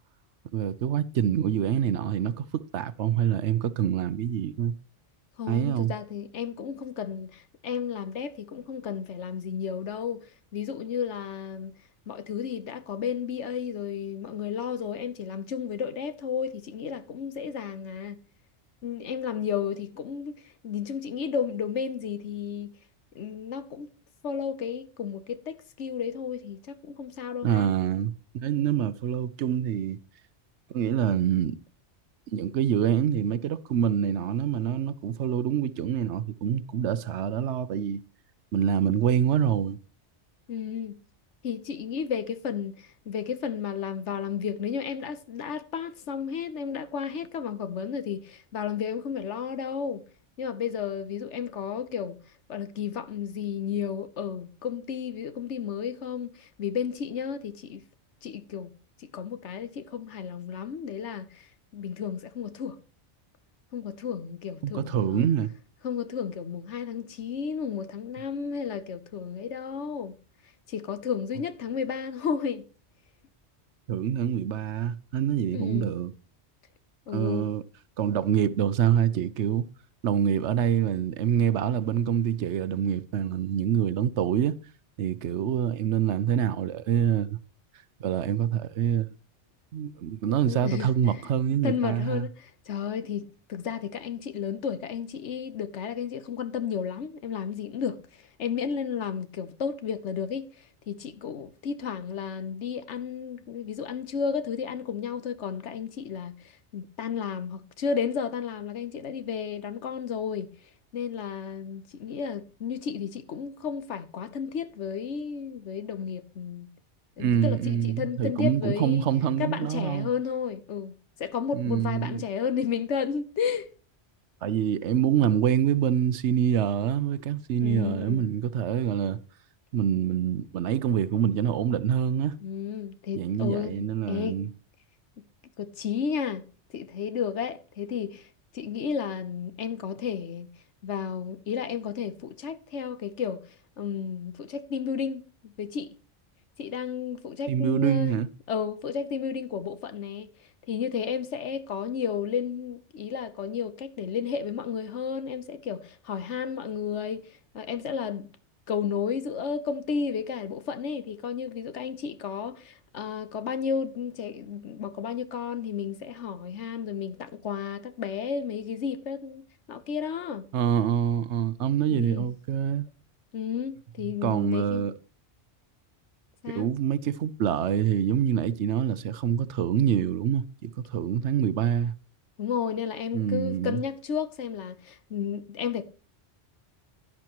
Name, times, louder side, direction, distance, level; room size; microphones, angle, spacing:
voice 1, 0.5-4.7 5.5-5.9 27.4-30.0 30.7-31.6 32.3-38.0 38.5-39.8 64.6-65.5 73.9-76.1 77.1-77.6 78.0-79.7 80.0-84.5 85.0-87.3 88.0-89.1 89.7-92.3 117.2-120.1 121.5-122.2 124.4-129.2 129.7-132.4 133.1-134.5 147.5-148.3 170.5-172.9 174.2-174.9 176.5-181.9 183.1-183.8, right 9 dB, 75° right, 1.0 m, -26 dB
voice 2, 5.4-10.2 10.5-11.7 12.1-18.2 18.8-22.7 23.1-23.9 24.2-27.7 40.5-41.0 41.4-50.0 50.4-52.2 52.5-57.8 58.2-58.7 59.0-61.5 61.7-62.8 63.7-65.3 65.8-70.2 70.7-72.6 75.5-75.9 77.1-77.5 90.3-91.2 91.6-100.6 100.9-110.5 110.9-116.7 117.2-119.1 119.4-123.7 127.6-128.3 132.4-134.4 135.2-135.3 135.6-136.4 136.7-138.3 138.5-140.5 140.8-143.4 143.8-145.9 146.6-148.2 148.5-150.3 150.7-157.2 157.5-158.3 158.7-170.4 171.9-172.3 173.3-174.9 176.4-176.7 182.4-185.8, left 7 dB, 80° left, 1.2 m, -32 dB
11.0 x 10.5 x 3.0 m
omnidirectional pair, 1.2 m